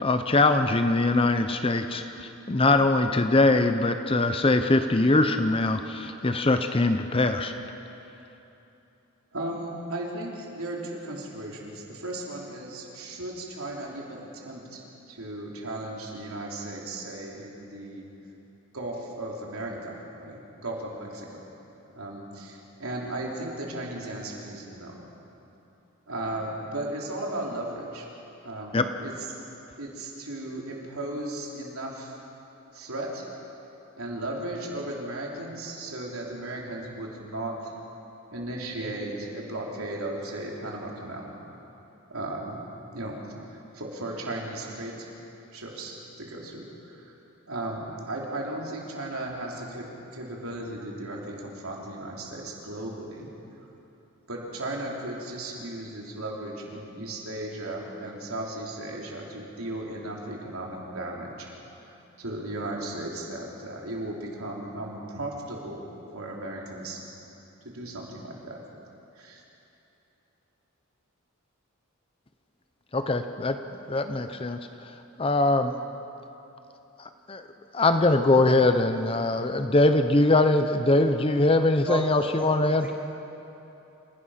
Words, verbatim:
of challenging the United States, not only today, but uh, say fifty years from now, if such came to pass? Um, I think there are two considerations. The first one is, should China even attempt to challenge the United States, say in the Gulf of America, right? Gulf of Mexico. Um, and I think the Chinese answer is no. Uh, but it's all about leverage. Um, yep. It's it's to impose enough threat and leverage over the Americans so that the Americans would not initiate a blockade of, say, Panama Canal, uh, you know, for, for Chinese freight ships to go through. Um, I, I don't think China has the cap capability to directly confront the United States globally, but China could just use its leverage in East Asia and Southeast Asia to deal enough economic damage to the United States that uh, it will become unprofitable for Americans to do something like that. Okay, that that makes sense. Um, I'm going to go ahead and uh, David, you got anything? David, do you have anything else you want to add?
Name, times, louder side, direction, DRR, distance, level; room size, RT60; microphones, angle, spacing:
voice 1, 0.0-7.5 28.7-28.9 72.9-73.6 73.9-74.6 75.2-75.7 77.3-77.4 77.7-82.9, left 2 dB, 25° left, 8 dB, 0.7 m, -22 dB
voice 2, 9.3-18.0 18.7-21.4 22.0-25.1 26.1-28.1 28.4-29.1 29.8-32.2 32.7-33.3 34.0-37.7 38.3-41.3 42.1-42.6 42.9-45.1 45.5-47.1 47.5-53.3 54.3-61.5 61.8-67.0 67.6-68.6 69.2-69.4, right 1 dB, 75° right, -2 dB, 3.5 m, -36 dB
voice 3, 81.9-83.0, right 3 dB, 10° right, -4 dB, 3.3 m, -34 dB
28.0 x 16.5 x 5.8 m, 3.0 s
head